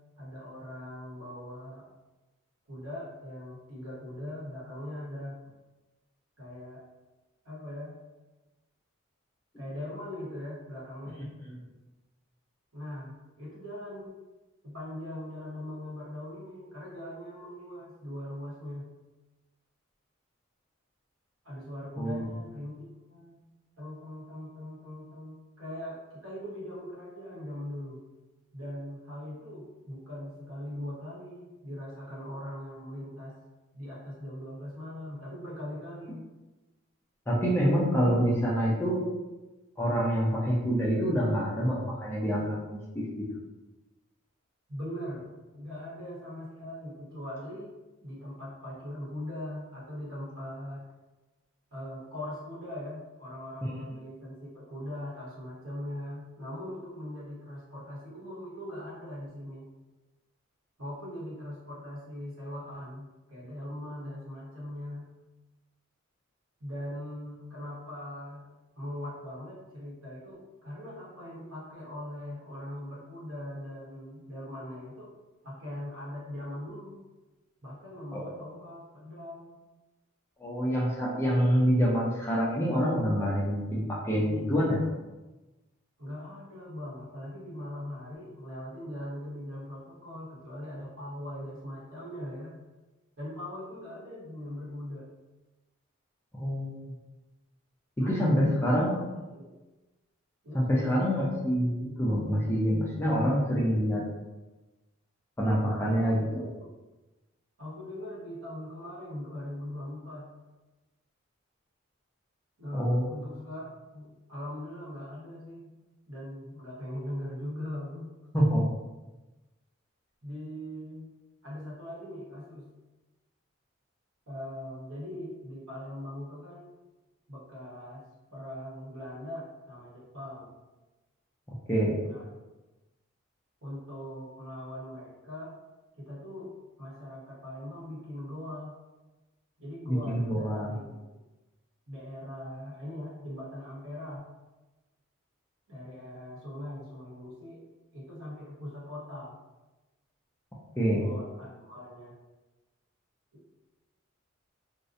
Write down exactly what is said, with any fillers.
ada orang bawa kuda yang tiga kuda, belakangnya ada kayak apa ya, kayak delman gitu ya belakangnya. Nah itu jalan sepanjang jalan Demang Lembar Daun ini, karena jalannya emang luas, dua ruasnya, ada suara kudanya, Oh, rintik, teng teng teng teng teng teng, kayak kita hidup di zaman kerajaan zaman dulu. Dan hal itu bukan sekali dua kali dirasakan orang yang melintas di atas jam dua belas malam, tapi berkali-kali. tapi memang kalau di sana itu orang yang pakai kuda itu udah nggak ada bang, makanya dianggap mistis gitu. Bener, nggak ada sama sekali kecuali di tempat pacuran kuda atau di tempat eh, kors kuda ya, orang-orang yang militansi berkuda atau semacamnya. Namun untuk menjadi transportasi umum itu nggak ada di sini, maupun jadi transportasi sewaan kayak delman dan semacamnya. Dan kenapa muat banget cerita itu, karena apa yang dipakai oleh orang yang berkuda dan delmannya itu pakaian adat zaman dulu, bahkan membawa Oh, tombak, pedang. oh yang sa- yang di zaman sekarang ini orang udah nggak ada yang mungkin pakai gituan ya. Nggak ada bang, apalagi di malam hari ngelewatin jalan gede, jalan protokol, kecuali ada pawai dan semacamnya ya. Dan pawai pun nggak ada di sini yang berkuda, Oh, itu hanya sampai sedikit sekarang sekali. Ya sampai sampai sekarang sekarang. masih itu loh, masih maksudnya orang sering lihat penampakannya gitu. Iya, aku dengar di tahun kemarin dua ribu dua puluh empat. Nah, Oh, untuk sekarang alhamdulillah nggak ada sih, dan nggak pengen dengar juga aku. Di ada satu lagi nih kasus. Em, jadi di Palembang itu kan bekas perang Belanda sama Jepang. oke. Nah, untuk melawan mereka, kita tuh masyarakat Palembang bikin goa. Jadi goa Bikin itu goa. dari daerah ini ya, Jembatan Ampera, dari area sungai, Sungai Musi, itu sampai ke pusat kota. Oke. Goa, ada goanya.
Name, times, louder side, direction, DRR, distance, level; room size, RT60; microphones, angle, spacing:
voice 1, 0.2-1.9 2.7-5.4 6.4-6.8 7.4-7.9 9.6-11.2 12.7-14.1 14.6-18.9 21.4-23.4 23.8-28.0 28.5-33.4 33.7-36.2 38.1-38.2 44.7-45.2 45.5-47.7 48.0-50.8 51.7-59.7 60.8-65.1 66.6-68.5 68.7-75.1 75.4-77.0 77.6-79.6 86.0-92.5 93.2-95.1 98.0-99.5 100.4-101.3 105.9-106.7 107.6-110.3 112.6-115.7 116.1-118.1 120.2-121.0 121.4-122.7 124.3-126.7 127.3-128.0 128.3-130.5 132.0-132.3 133.6-135.6 135.9-136.5 136.8-138.8 139.6-141.0 141.9-144.3 145.7-147.6 147.9-149.3 150.9-152.1 153.3-153.4, left 1 dB, 75° right, -6 dB, 0.9 m, -41 dB
voice 2, 37.3-39.0 39.8-43.2 53.6-53.7 78.1-78.2 80.4-84.8 96.4-96.9 98.0-99.0 100.5-104.0 105.4-106.5 112.7-113.1 118.3-118.7 131.7-132.0 139.9-140.7 150.8-151.0, equal, 10° left, -5 dB, 0.4 m, -26 dB
2.5 x 2.0 x 2.5 m, 1.1 s
head